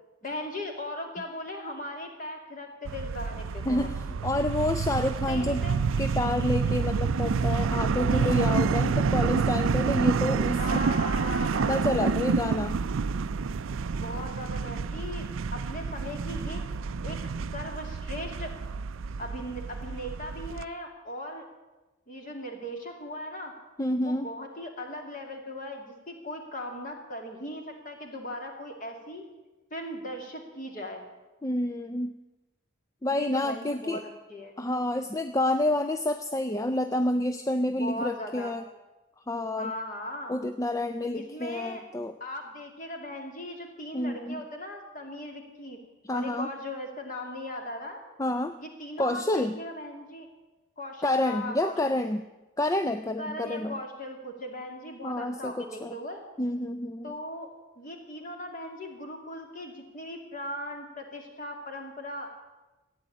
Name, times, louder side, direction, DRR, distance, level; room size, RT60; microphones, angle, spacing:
voice 1, 0.2-3.9 5.0-5.8 8.1-8.5 10.6-11.9 14.0-16.6 17.0-17.2 17.5-18.5 19.2-21.5 22.1-23.5 24.0-29.2 29.7-31.0 33.1-34.6 37.7-38.5 39.6-40.3 41.1-41.8 42.2-45.8 46.1-48.0 48.6-50.3 50.8-52.0 53.2-56.2 57.0-57.5 57.8-62.3, left 1 dB, 40° left, 3 dB, 2.6 m, -38 dB
sound 1, 2.9-20.6, right 5 dB, 75° right, 0.4 m, -28 dB
voice 2, 3.7-5.6 6.0-10.6 11.7-12.8 23.8-24.3 31.4-32.2 33.0-34.0 34.6-38.6 39.3-39.7 40.3-42.1 43.9-44.4 46.0-46.5 48.2-48.6 49.0-49.6 51.0-52.2 52.6-53.8 55.0-55.9 56.4-57.1, left 1 dB, 15° left, 9 dB, 0.4 m, -29 dB
15.5 x 9.2 x 8.9 m, 1.1 s
head